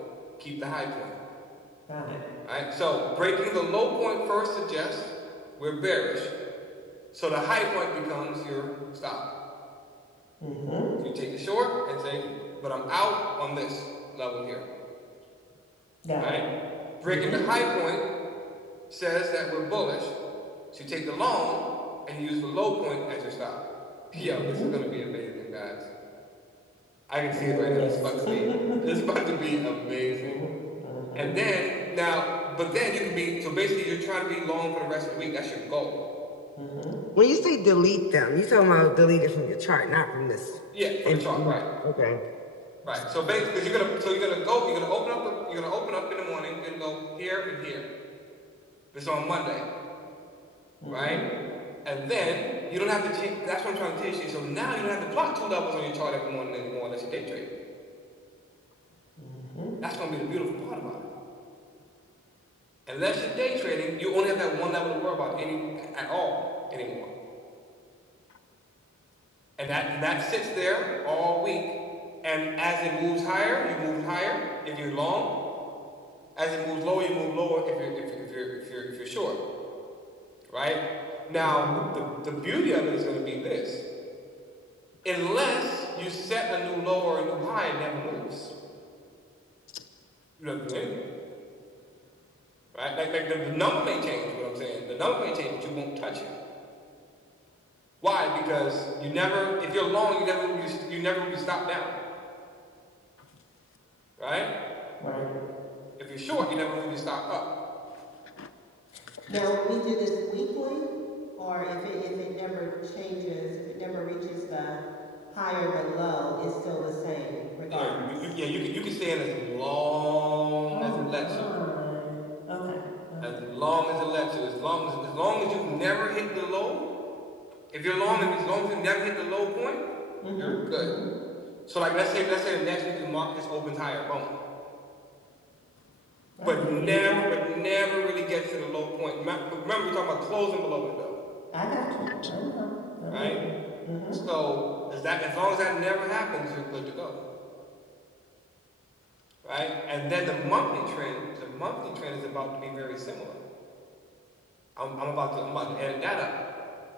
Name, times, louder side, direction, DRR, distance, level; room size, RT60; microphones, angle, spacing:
voice 1, 0.4-1.1 2.4-5.1 5.6-6.3 7.1-8.7 9.0-9.2 11.2-12.3 12.6-13.8 14.1-14.6 16.2-16.4 17.0-18.0 18.9-20.1 20.7-21.7 22.1-23.6 24.1-25.8 27.1-28.5 28.8-30.4 31.1-36.0 40.7-41.7 42.9-47.8 48.9-49.7 50.9-51.2 51.8-57.5 59.8-61.1 62.9-66.4 66.7-67.1 69.6-71.6 72.2-75.3 76.4-79.4 80.5-80.8 81.3-83.8 85.0-88.5 90.4-91.1 92.7-96.3 98.0-101.9 104.2-104.5 106.0-107.5 117.7-121.5 123.2-126.8 127.7-129.8 130.4-130.9 131.7-134.3 136.5-141.1 143.1-143.4 144.3-144.6 144.9-147.2 149.4-153.4 154.8-156.3, equal, ahead, 1 dB, 4.9 m, -29 dB
voice 2, 1.9-2.2 10.4-10.9 16.0-16.4 17.0-17.4 24.1-24.7 27.3-28.0 28.3-29.0 30.0-30.5 30.8-31.4 36.6-36.9 42.9-43.1 50.8-51.3 59.2-59.7 81.4-81.8 105.0-105.4 108.9-110.9 111.3-114.8 115.3-118.1 120.7-122.2 122.5-122.8 123.1-123.4 128.1-128.2 130.2-131.1 136.4-137.3 141.5-143.6 143.8-144.2, equal, 30° left, 0 dB, 7.0 m, -32 dB
voice 3, 37.2-40.4 41.1-42.2 108.4-108.5, left 3 dB, 75° left, 10 dB, 0.9 m, -22 dB
27.5 x 25.5 x 8.4 m, 2.5 s
head